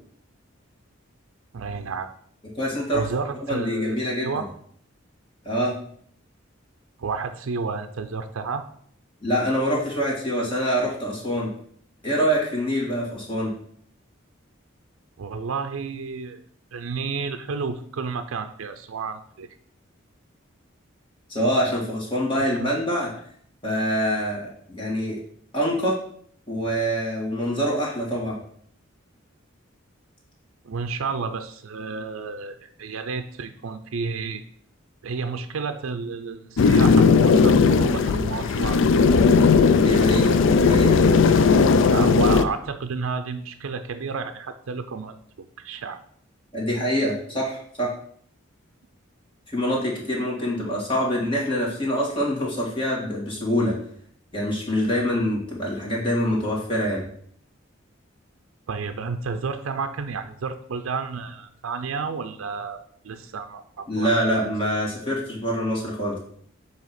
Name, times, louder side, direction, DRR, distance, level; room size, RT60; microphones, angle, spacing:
voice 1, 1.5-2.1 2.9-4.5 7.0-8.6 15.2-16.4 16.7-19.5 22.4-22.7 30.6-34.4 35.0-39.0 41.9-46.0 58.7-62.8 63.0-64.1, right 5 dB, 85° right, 8 dB, 0.5 m, -31 dB
voice 2, 2.5-3.1 3.5-4.3 5.4-5.8 9.2-11.5 12.0-13.5 21.3-23.1 23.6-25.2 25.5-26.0 26.5-28.4 39.8-41.0 46.5-47.9 49.5-53.8 54.3-57.0 63.9-66.2, equal, 25° left, -4 dB, 2.0 m, -25 dB
sound 1, 36.6-42.4, left 5 dB, 70° left, 0.4 m, -17 dB
7.4 x 2.9 x 5.9 m, 0.63 s
head